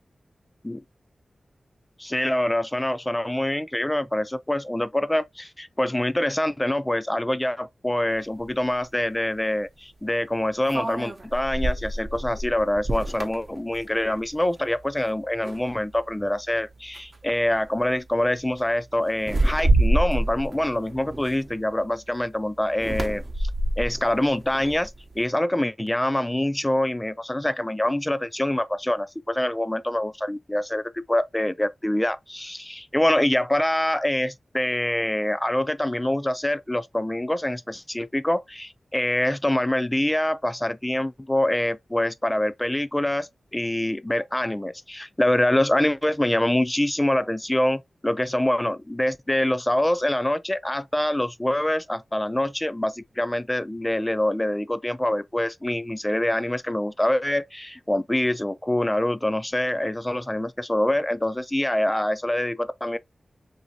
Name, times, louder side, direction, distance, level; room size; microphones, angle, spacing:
voice 1, 2.0-23.5 23.8-63.0, left 1 dB, 15° left, 0.3 m, -25 dB
sound 1, 8.4-8.5 10.7-14.3 14.7-15.0 15.4-16.1 16.9-17.1 17.5-17.8 19.2-21.8 22.7-25.1, right 1 dB, 45° right, 0.8 m, -27 dB
3.0 x 2.7 x 2.7 m
wide cardioid pair, 75°, 0 cm